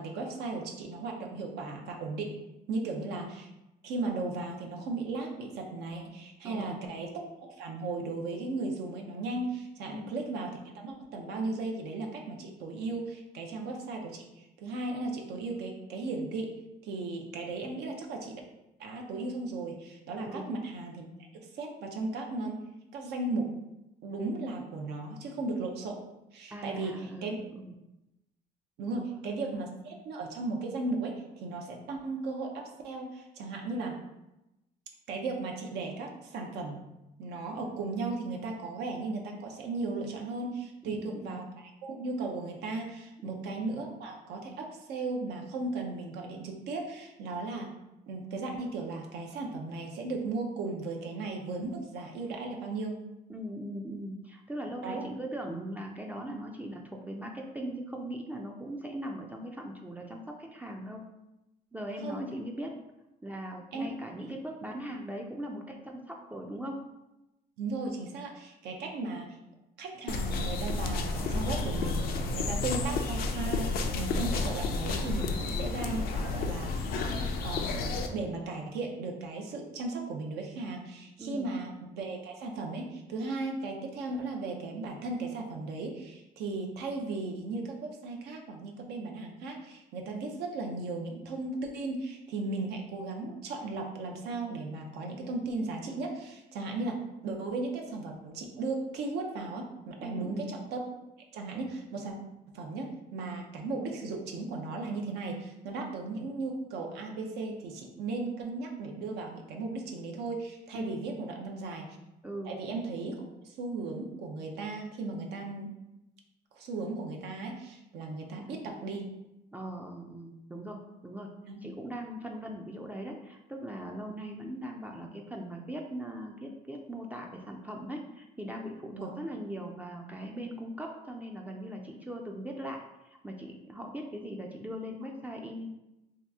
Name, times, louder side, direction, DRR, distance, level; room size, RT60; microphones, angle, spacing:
voice 1, 0.0-2.3 2.7-3.5 3.8-16.5 16.8-18.4 18.8-21.1 21.5-22.6 22.9-23.5 24.0-26.0 26.3-26.9 27.2-27.4 28.8-33.9 35.1-36.8 37.2-41.4 41.8-47.7 48.1-53.0 54.8-55.1 62.0-62.3 63.7-63.9 67.6-69.3 69.8-76.8 77.2-77.9 78.1-100.8 101.3-102.2 102.5-111.9 112.4-115.7 116.5-119.0 121.5-121.6 128.9-129.1, right 3 dB, 80° right, 1 dB, 0.6 m, -36 dB
voice 2, 6.4-6.8 9.9-10.1 20.2-20.5 26.5-27.7 28.9-29.0 40.8-41.4 43.2-43.4 53.3-61.0 61.7-62.8 63.2-66.9 81.2-81.5 100.0-100.5 110.7-111.0 112.2-112.6 118.4-118.5 119.5-121.3 121.6-132.8 133.1-135.7, equal, 10° right, 1 dB, 0.3 m, -40 dB
sound 1, 70.1-78.1, left 3 dB, 65° left, 0.4 m, -31 dB
2.8 x 2.3 x 3.4 m, 0.94 s
cardioid pair, 110°, 17 cm